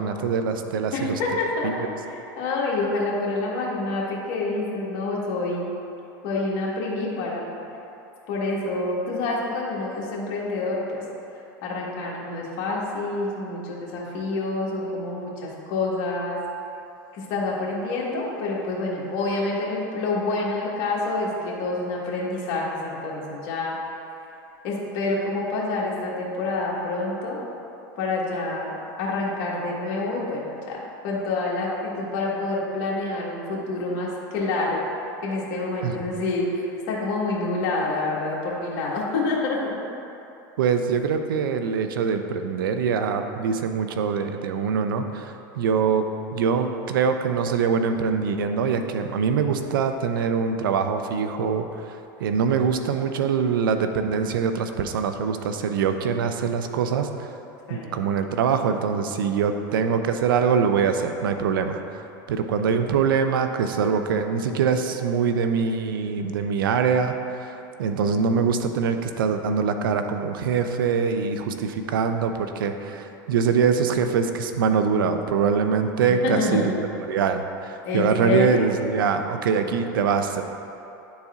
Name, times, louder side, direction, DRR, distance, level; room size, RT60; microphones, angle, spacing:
voice 1, 0.0-1.2 35.8-36.0 40.6-57.4 57.7-62.0 62.3-67.5 67.8-76.6 77.0-80.4, right 6 dB, 90° right, 7 dB, 0.5 m, -24 dB
voice 2, 0.9-5.7 6.2-7.4 8.3-11.0 11.6-16.4 17.1-23.7 24.6-27.4 28.0-34.8 35.2-39.8 57.7-57.9 76.2-76.7 77.8-78.7, left 3 dB, 65° left, -4 dB, 1.4 m, -27 dB
10.0 x 4.1 x 2.4 m, 2.9 s
supercardioid pair, 110°, 11 cm